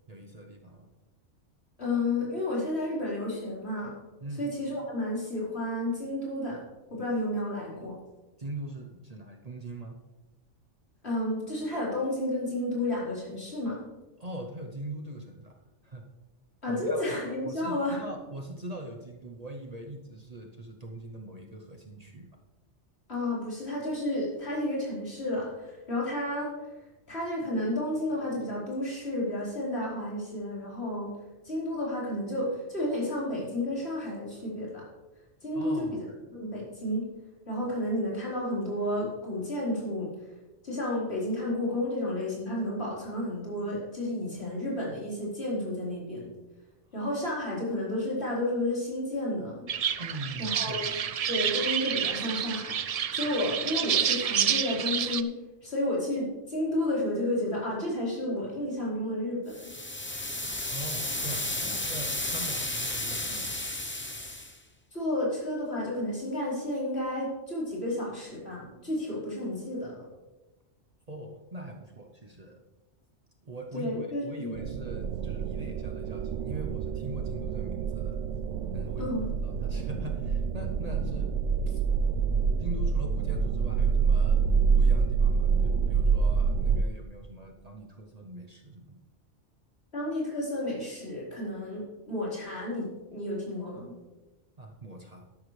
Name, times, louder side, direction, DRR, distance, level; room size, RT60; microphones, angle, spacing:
voice 1, 0.1-0.9 4.2-4.5 8.4-10.0 14.2-15.6 15.8-16.1 16.7-22.3 35.5-36.1 50.0-51.2 60.6-61.6 61.9-63.6 71.1-72.6 73.4-73.9 74.2-78.2 78.7-79.1 79.4-81.3 81.7-81.8 82.6-84.4 84.8-89.0 94.6-95.2, right 1 dB, 35° right, 2 dB, 0.9 m, -42 dB
voice 2, 1.8-3.9 4.4-6.6 6.9-7.9 11.0-13.9 16.6-18.0 23.1-26.5 27.1-31.1 31.4-34.8 35.4-36.0 36.3-37.0 37.5-40.1 40.6-46.3 46.9-49.6 50.4-50.8 51.3-55.3 55.6-59.7 61.6-61.7 64.9-70.0 73.7-74.6 79.0-79.3 89.9-93.9, left 1 dB, 65° left, -7 dB, 4.8 m, -31 dB
sound 1, 49.7-55.2, right 8 dB, 75° right, 0.3 m, -29 dB
sound 2, 59.5-64.6, left 2 dB, 15° left, 0.6 m, -33 dB
sound 3, 74.6-86.8, right 5 dB, 90° right, 0.9 m, -27 dB
12.0 x 11.5 x 3.3 m, 1.1 s
omnidirectional pair, 1.2 m